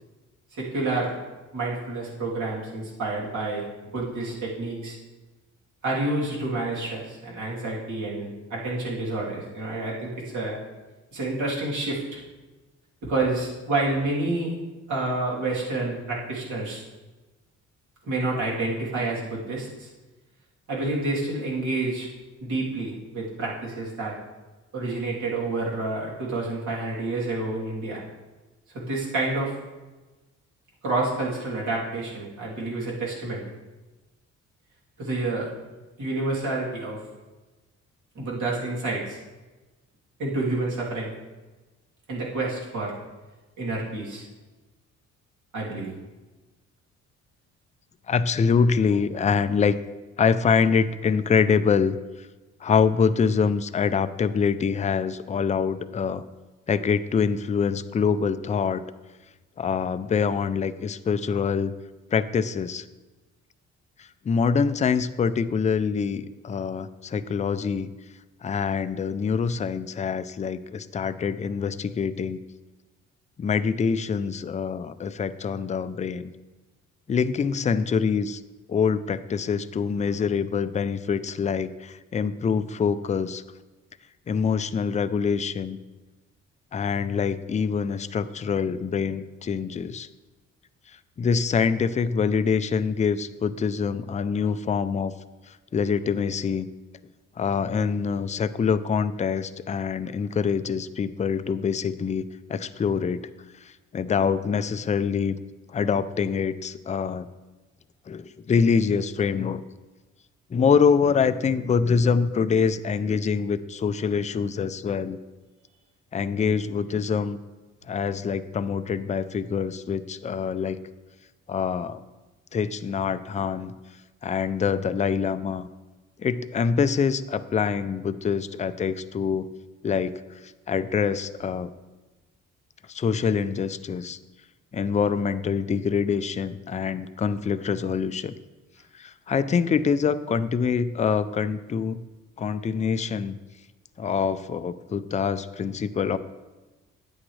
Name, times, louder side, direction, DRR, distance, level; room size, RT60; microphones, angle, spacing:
voice 1, 0.5-1.2 1.5-3.6 3.9-5.0 5.8-10.6 11.1-12.2 13.0-14.5 14.9-16.8 18.0-19.9 20.7-22.1 22.4-24.1 24.7-28.0 28.7-29.5 30.8-33.4 35.0-35.5 36.0-37.0 38.1-39.2 40.2-41.1 42.1-42.9 43.6-44.3 45.5-45.9, right 2 dB, 75° right, -5 dB, 3.2 m, -29 dB
voice 2, 48.1-49.8 50.2-52.0 52.6-56.2 56.7-58.8 59.6-61.7 62.1-62.9 64.0-67.9 68.4-72.4 73.4-76.3 77.1-78.4 78.7-83.4 84.3-85.8 86.7-90.1 91.2-95.1 95.5-96.7 97.4-103.3 103.6-105.4 105.7-107.3 108.1-109.6 110.5-115.2 116.1-117.4 117.8-120.8 121.5-122.0 122.5-123.7 124.2-125.7 126.2-129.5 129.8-130.1 130.4-131.7 132.9-134.2 134.7-138.3 138.9-142.0 142.4-143.4 144.0-146.2, left 6 dB, 25° left, 12 dB, 0.4 m, -25 dB
9.5 x 8.6 x 3.2 m, 1.2 s
cardioid pair, 90°, 30 cm